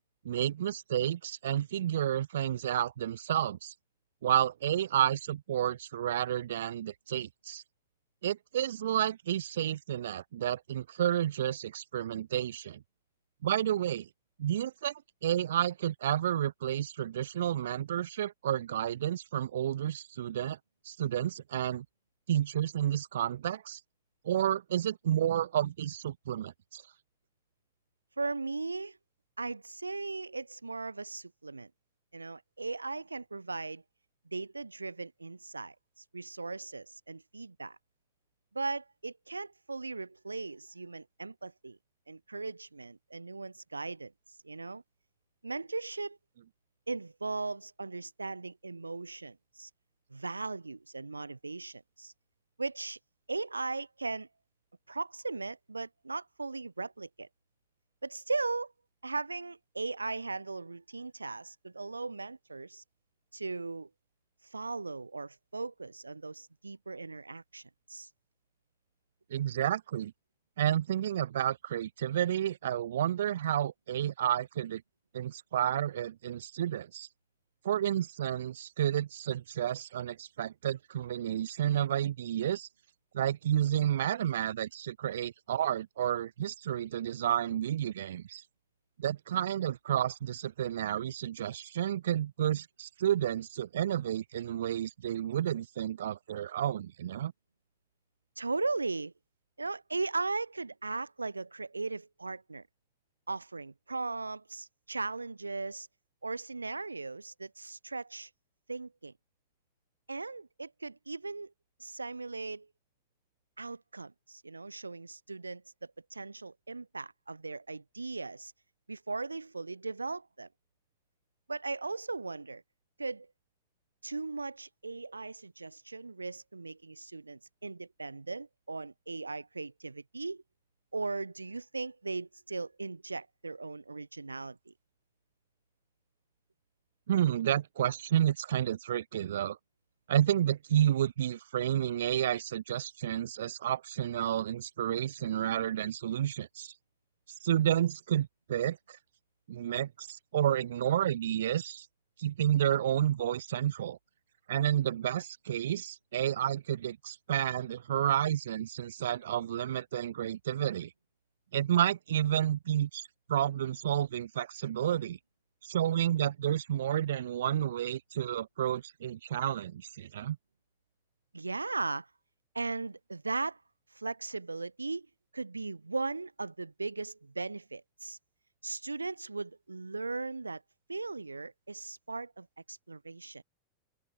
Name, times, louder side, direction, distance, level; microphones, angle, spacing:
voice 1, 0.2-3.7 4.2-7.6 8.2-12.8 13.4-14.1 14.4-14.9 15.2-20.6 20.9-21.9 22.3-23.8 24.2-26.8 69.3-70.1 70.6-74.8 75.1-77.1 77.6-82.7 83.1-88.4 89.0-97.3 137.1-139.6 140.1-146.7 147.4-149.0 149.5-151.9 152.2-154.0 154.5-160.9 161.5-165.2 165.6-170.4, right 11 dB, 60° right, 2.0 m, -30 dB
voice 2, 28.2-29.0 29.4-31.7 32.1-33.8 34.2-35.7 36.1-37.8 38.5-41.8 42.1-44.1 44.4-44.8 45.4-46.2 46.9-49.7 50.1-52.1 52.6-53.0 53.3-54.3 54.9-57.3 58.0-58.7 59.0-62.8 63.3-63.9 64.5-67.6 67.9-68.1 98.4-99.1 99.6-102.6 103.3-105.9 106.2-108.3 108.7-109.1 110.1-111.5 111.8-112.7 113.6-115.6 116.1-118.5 118.9-120.5 121.5-122.6 123.0-123.3 124.0-130.4 130.9-134.7 171.3-172.1 172.5-173.6 173.9-175.1 175.3-178.2 178.6-180.6 180.9-183.4, right 3 dB, 80° right, 4.5 m, -38 dB
figure-of-eight pair, 90°, 0 cm